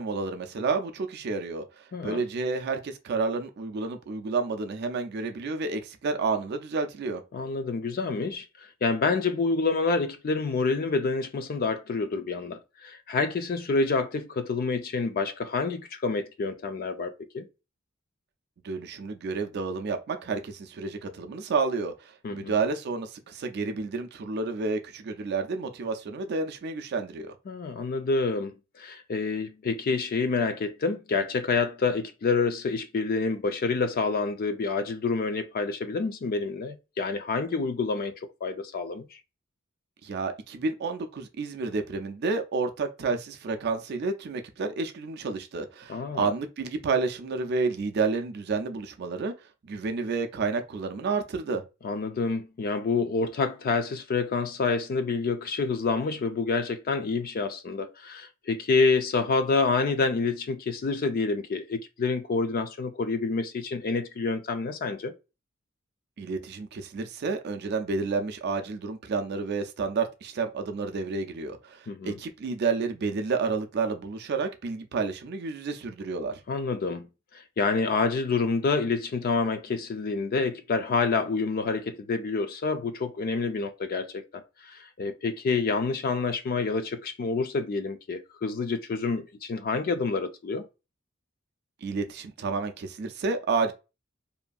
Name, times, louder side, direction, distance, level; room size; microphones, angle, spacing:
voice 1, 0.0-7.2 18.6-27.3 40.0-49.3 49.6-51.6 66.2-76.4 91.8-93.7, right 4 dB, 55° right, 0.4 m, -30 dB
voice 2, 7.3-17.5 22.2-22.5 27.5-38.1 38.4-39.2 45.9-46.3 51.8-65.1 71.9-72.2 76.5-90.7, left 4 dB, 45° left, 0.4 m, -28 dB
2.7 x 2.5 x 2.3 m
head